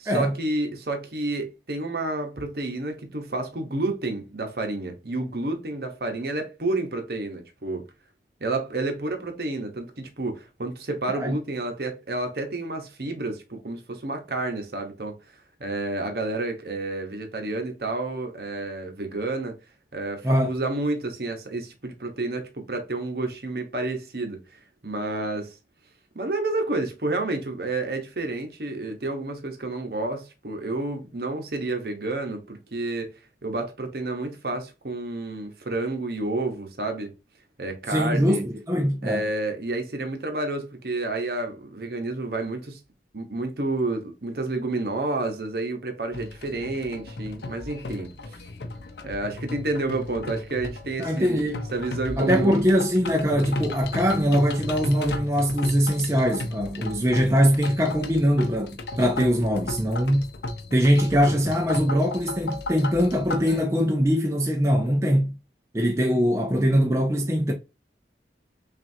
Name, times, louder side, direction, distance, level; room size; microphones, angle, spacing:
voice 1, 0.0-7.8 8.4-15.2 15.6-19.5 19.9-25.6 26.1-33.1 33.4-37.1 37.6-38.4 39.0-42.8 43.1-48.1 49.0-52.6, right 2 dB, 60° right, 0.9 m, -30 dB
voice 2, 37.9-39.2 51.0-51.7 52.2-60.3 60.7-65.4 65.7-67.5, equal, 15° right, 0.5 m, -22 dB
sound 1, 46.1-63.6, left 2 dB, 70° left, 0.7 m, -35 dB
6.0 x 2.5 x 2.7 m
head